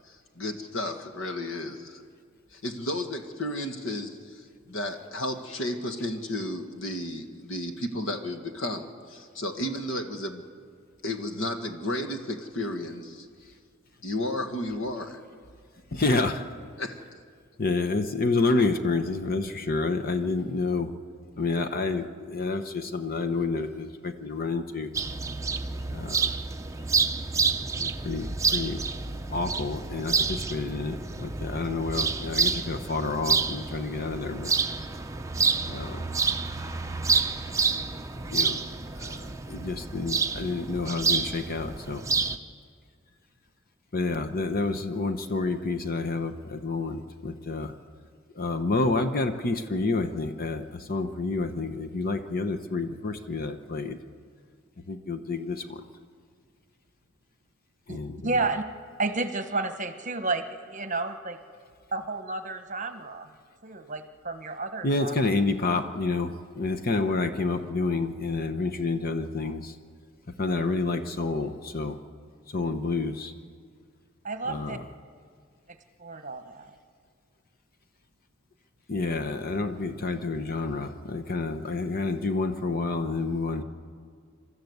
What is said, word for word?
Good stuff, it really is. It's those experiences that help shape us into the the people that we've become. So even though it was a it was not the greatest experience, you are who you are. Yeah. Yeah, it's, it was a learning experience, that's for sure. I, I didn't know, I mean, I, I yeah, that's just something I wouldn't have expected to run into. Uh, it's pretty, pretty awful, and I participated in it. But uh, I don't know what else, I guess I could have fought her off and tried to get out of there, but, uh, you know, it just didn't, I didn't know how it was going to shake out, so. But yeah, that, that was one story piece that I have at the moment. But uh, uh, Mo, I've got a piece for you, I think, uh, a song for you, I think. If you like the other three, the first three that I played, I think you'll dig this one. And, yeah, and I did just want to say, too, like, you know, like a whole other genre, too, like from your other Yeah, songs. It's kind of indie pop, you know. I mean, it's kind of what I came up doing, and I ventured into other things. I found that I really like soul, so soul and blues. I loved uh, it. Explored all that. Yeah, I don't get tied to a genre. I kind of, I kind of do one for a while and then move on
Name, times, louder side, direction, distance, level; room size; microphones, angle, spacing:
voice 1, 0.1-2.0 2.5-10.4 11.0-13.3 14.0-15.2 16.8-17.0, left 1 dB, 65° left, 1.6 m, -33 dB
voice 2, 15.9-16.4 17.6-20.9 21.4-24.9 25.9-26.3 27.8-28.8 29.3-34.5 35.7-36.0 38.3-38.6 39.0-39.1 39.5-42.0 43.9-47.7 48.4-50.6 50.9-54.0 54.9-55.8 57.9-58.2 64.8-69.7 70.4-71.9 72.5-73.3 74.5-74.7 78.9-83.6, left 3 dB, 45° left, 0.9 m, -29 dB
sound 1, 24.9-42.4, right 4 dB, 15° right, 0.7 m, -28 dB
voice 3, 57.9-58.7 59.0-61.4 61.9-63.3 63.6-65.1 74.2-74.8 75.7-76.7, right 3 dB, 35° right, 1.2 m, -31 dB
27.5 x 13.0 x 8.0 m
head